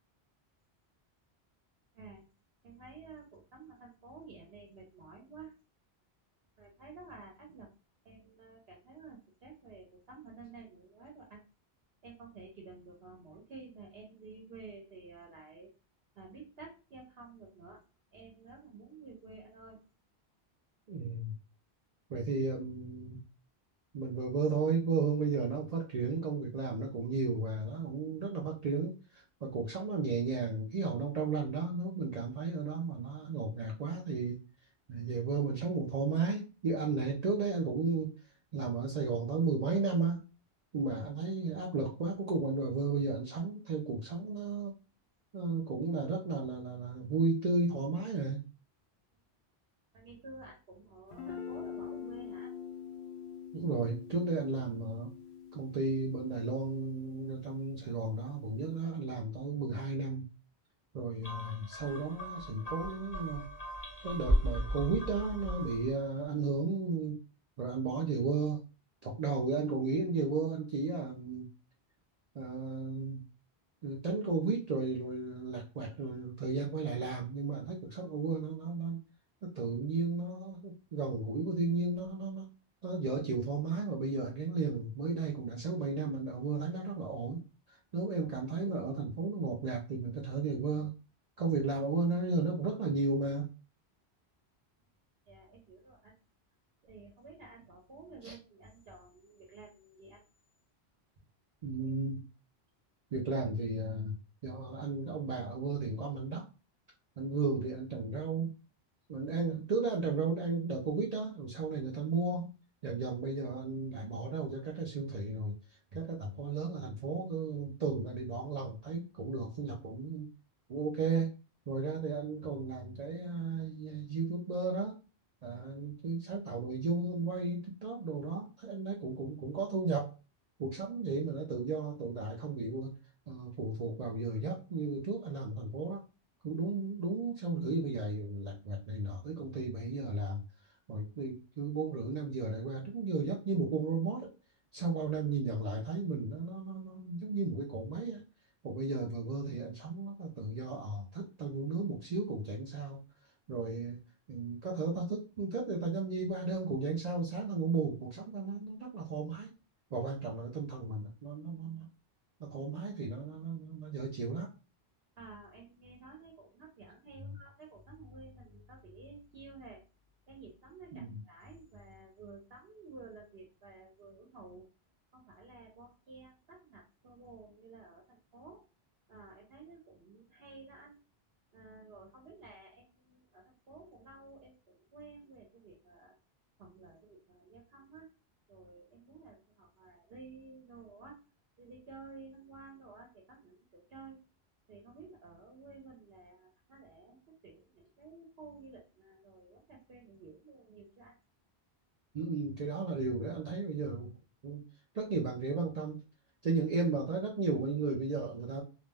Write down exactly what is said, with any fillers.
À, em thấy ờ, cuộc sống ở thành phố dạo này mệt mỏi quá, và thấy rất là áp lực. Em ờ, cảm thấy rất là stress về cuộc sống ở nơi này nhiều quá rồi anh. Em không thể chịu đựng được ờ, mỗi khi mà em đi về thì ờ, lại ờ, biết tắc giao thông được nữa. Em rất là muốn về quê anh ơi. Ừ. Vậy thì ừm, mình vừa vừa thôi, vừa hơn bây giờ nó phát triển, công việc làm nó cũng nhiều và nó cũng rất là phát triển, và cuộc sống nó nhẹ nhàng, khí hậu nó trong lành đó. Nếu mình cảm thấy ở đó mà nó ngột ngạt quá thì về quê mình sống cũng thoải mái. Như anh này, trước đấy anh cũng làm ở Sài Gòn tới mười mấy năm á, nhưng mà anh thấy áp lực quá, cuối cùng anh về quê. Bây giờ anh sống theo cuộc sống nó, nó cũng là rất là là, là, là vui tươi thoải mái rồi. Mà ngày xưa anh cũng ở thành phố rồi bỏ quê hả? Đúng rồi, trước đây anh làm ở công ty bên Đài Loan trong Sài Gòn đó, cũng nhất đó anh làm tới mười hai năm. Rồi à, sau đó sự cố, cái đợt mà Covid đó nó bị à, ảnh hưởng, rồi anh bỏ về quê. Thật đầu thì anh còn nghĩ anh về quê anh chỉ là à, tránh Covid rồi rồi lạc quạt rồi thời gian quay lại làm, nhưng mà thấy cuộc sống ở quê nó nó nó, nó tự nhiên, nó gần gũi với thiên nhiên, nó nó nó nó dở chịu thoải mái. Và bây giờ anh gắn liền mới đây cũng đã sáu bảy năm anh ở quê thấy nó rất là ổn. Nếu em cảm thấy mà ở thành phố nó ngột ngạt thì mình có thể về quê. Công việc làm ở quê nó giờ nó cũng rất là nhiều mà. Dạ em hiểu rồi anh. Thì không biết là anh bỏ phố về quê thì anh chọn việc làm gì anh? Ừm, việc làm thì à, do anh ông bà ở quê thì có mảnh đất, anh vườn thì anh trồng rau. Mình ăn trước đó anh trồng rau anh ăn đợt Covid đó, rồi sau này người ta mua, dần dần bây giờ anh lại bỏ rau cho các cái siêu thị, rồi các cái tạp hóa lớn ở thành phố cứ tuần là đi bỏ một lần, thấy cũng được, thu nhập cũng, cũng ok. Ngoài ra thì anh còn làm cái uh, YouTuber đó, à, anh cứ sáng tạo nội dung, anh quay TikTok đồ đó, thấy anh thấy cũng cũng cũng có thu nhập. Cuộc sống vậy mà nó tự do tự tại, không bị uh, phụ thuộc vào giờ giấc như trước anh làm thành phố đó. Cứ đúng đúng xong rưỡi bây giờ lặt vặt này nọ, tới công ty bảy giờ làm, rồi đi cứ bốn rưỡi năm giờ lại qua, đúng giờ giấc như một con robot ấy. Sau bao năm nhìn nhận lại thấy mình nó, nó, nó, nó giống như một cái cỗ máy á. Còn bây giờ vừa vừa thì anh sống rất là tự do, ờ thích tao uống nước một xíu cũng chẳng sao. Rồi ừ, có thể tao thích thích thì tao nhâm nhi ba đêm cũng chẳng sao, sáng tao ngủ buồn. Cuộc sống tao nó, nó rất là thoải mái, và quan trọng là cái tinh thần mình nó nó nó, nó, nó thoải mái thì nó nó nó, nó dễ chịu lắm. À, em nghe nói thấy cũng hấp dẫn hay quá ha. Thấy cuộc sống ở quê mình có vẻ chill nè, cái nhịp sống nó Ừ. chậm rãi và vừa sống vừa làm việc và vừa hưởng thụ, không phải là bon chen tấp nập xô bồ như là ở thành phố. À, em thấy nó cũng hay đó anh. À, rồi không biết là em ở thành phố cũng lâu, em cũng quen về cái việc ờ, thuận lợi cái việc ờ, giao thông á, rồi em muốn là hoặc là đi đồ á, đi đi chơi đi tham quan đồ á thì có những chỗ chơi. Thì không biết là ở quê mình là nó để phát triển những cái khu du lịch à, rồi quán cà phê nghỉ dưỡng đồ nhiều cho anh. Ừ, cái đó là điều đấy anh thấy bây giờ rất nhiều bạn trẻ quan tâm. Cho những em mà thấy rất nhiều mọi người bây giờ người ta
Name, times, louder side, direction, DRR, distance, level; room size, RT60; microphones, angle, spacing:
voice 1, 2.6-5.5 6.6-7.7 8.0-11.4 12.0-15.7 16.2-17.8 18.1-19.8 49.9-52.6 95.3-96.1 96.9-100.2 165.2-169.8 170.3-174.7 175.1-178.6 179.1-181.0 181.5-186.1 186.6-188.1 188.5-191.2 191.6-194.2 194.7-201.2, right 3 dB, 70° right, -1 dB, 0.9 m, -52 dB
voice 2, 20.9-21.3 22.1-23.2 23.9-34.4 34.9-38.1 38.5-40.2 40.7-44.7 45.3-48.4 53.5-55.1 55.5-60.2 60.9-63.4 64.0-67.2 67.6-68.6 69.0-71.5 72.3-73.2 73.8-79.0 79.4-82.5 82.8-87.4 87.7-90.9 91.4-93.5 98.2-98.4 101.6-102.2 103.1-104.2 104.4-106.4 107.2-108.5 109.1-112.5 112.8-115.6 115.9-120.3 120.7-121.3 121.7-124.9 125.4-130.1 130.6-132.9 133.3-136.0 136.4-140.4 140.9-144.3 144.7-148.2 148.6-153.0 153.5-154.0 154.3-159.5 159.9-161.9 162.4-164.5 167.2-167.4 170.9-171.2 202.1-204.1 204.4-204.6 204.9-206.0 206.4-208.6, right 4 dB, 55° right, -2 dB, 0.5 m, -34 dB
Guitar, 51.1-58.8, left 7 dB, 80° left, 0.9 m, -46 dB
sound 1, 61.2-66.0, equal, 25° left, 0.6 m, -35 dB
2.4 x 2.0 x 3.3 m, 0.32 s
omnidirectional pair, 1.1 m